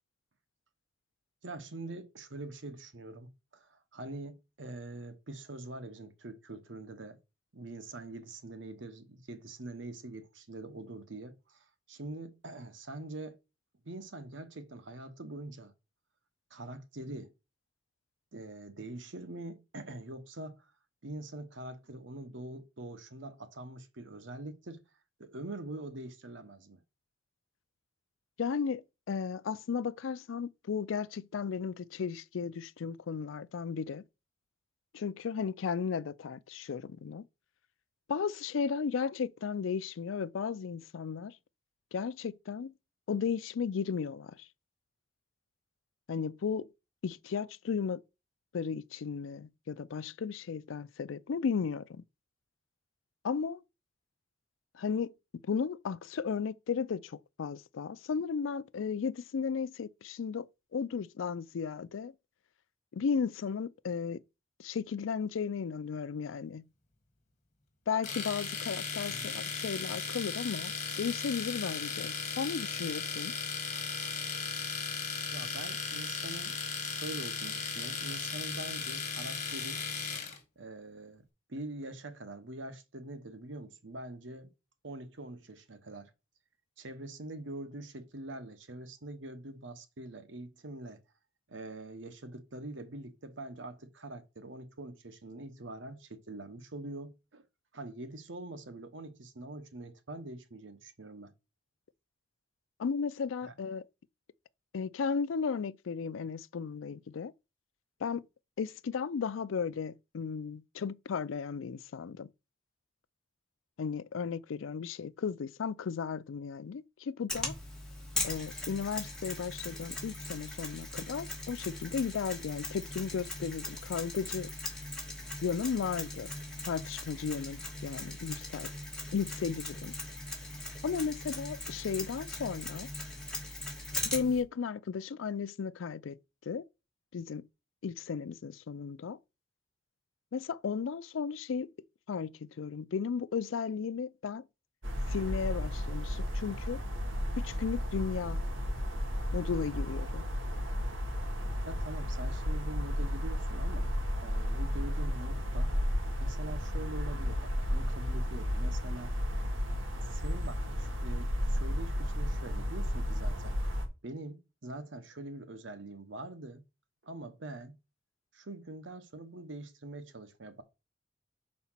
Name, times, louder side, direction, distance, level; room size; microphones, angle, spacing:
voice 1, 1.4-7.2 7.5-13.4 13.8-15.7 16.5-17.3 18.3-20.7 21.0-24.8 25.2-26.8 69.1-69.4 75.3-79.8 80.6-81.2 81.5-84.5 84.8-86.1 86.8-91.0 91.5-97.4 97.7-101.3 103.4-103.5 151.6-153.9 154.2-155.7 156.2-159.1 160.0-163.5 164.0-166.6 167.0-167.7 168.3-170.6, right 2 dB, 70° right, 1.1 m, -44 dB
voice 2, 28.4-34.0 34.9-37.2 38.1-41.3 41.9-42.7 43.1-44.5 46.1-46.7 47.0-48.0 48.5-52.0 53.2-53.6 54.7-55.1 55.5-60.5 60.7-62.1 62.9-64.2 64.6-66.6 67.9-73.3 102.8-103.8 104.7-107.3 108.0-108.2 108.6-112.3 113.8-117.5 118.2-124.5 125.4-126.3 126.7-128.7 129.1-129.9 130.8-132.9 134.1-136.2 136.5-136.6 137.1-137.4 137.8-139.2 140.3-141.7 142.1-144.4 145.1-146.8 147.4-148.4 149.3-150.3, left 6 dB, 90° left, 0.4 m, -35 dB
Domestic sounds home sounds, 68.0-80.4, left 5 dB, 40° left, 1.9 m, -36 dB
Mechanisms, 117.3-134.4, left 2 dB, 5° left, 2.9 m, -40 dB
sound 1, 144.8-163.9, equal, 90° right, 1.8 m, -33 dB
5.9 x 4.2 x 5.7 m
head